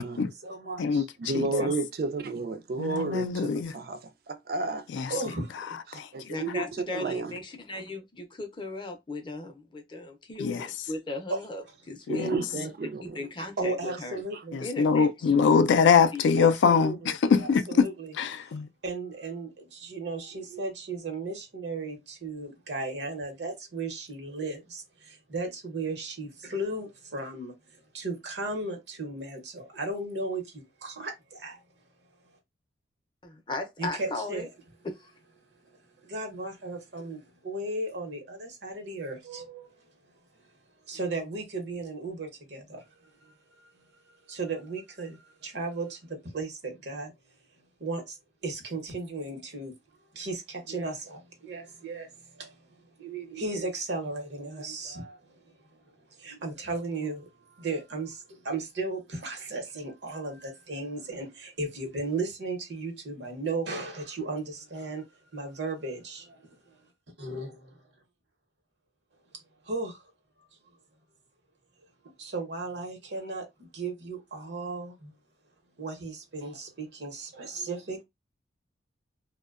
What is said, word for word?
so much. Thank you, Jesus. Glory to the Lord. Glory Hallelujah. to the Father. Yes, Lord God. Thank you. And that's what that little make sure now you you cook her up with um with um yes with a hub because we yes. have to keep in contact oh, with absolutely. her. Yes, load, load that app to your phone. Absolutely. And and you know, she said she's a missionary to Guyana. That's where she lives. That's where she flew from to come to Mansell. I don't know if you caught that. I, you I caught it. it. God brought her from way on the other side of the earth so that we could be in an Uber together, so that we could travel to the place that God wants, is continuing to, he's catching yes. us up. Yes, yes. Really he's is. accelerating us. I'm telling you, that I'm I'm still processing all of the things, and if you've been listening to YouTube, I know that you understand my verbiage. Mm-hmm. Oh. So while I cannot give you all what he's been speaking specific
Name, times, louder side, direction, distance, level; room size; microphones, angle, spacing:
voice 1, 0.4-1.0 1.5-1.7 5.1-5.6 11.3-11.4 13.6-14.6 16.4-18.1 18.8-31.6 33.8-34.5 36.0-39.7 40.9-43.7 44.3-47.1 47.8-48.2 48.4-49.7 50.1-55.6 56.1-66.8 67.2-67.5 69.6-70.0 72.2-73.5 73.7-75.1 75.8-78.0, right 2 dB, 75° right, 0.8 m, -35 dB
voice 2, 1.2-4.0 4.3-4.8 5.9-6.6 6.9-7.3 12.1-13.5, right 3 dB, 55° right, 0.4 m, -32 dB
voice 3, 2.8-3.7 4.9-5.1 5.9-6.3 6.6-6.7 10.4-10.7 12.1-12.4 14.5-17.9 18.2-18.7, left 6 dB, 85° left, 0.3 m, -23 dB
voice 4, 6.3-12.7 13.0-14.2 14.6-15.3 16.1-16.2 33.2-34.5 34.8-35.1, left 2 dB, 25° left, 0.4 m, -37 dB
2.6 x 2.1 x 2.3 m
head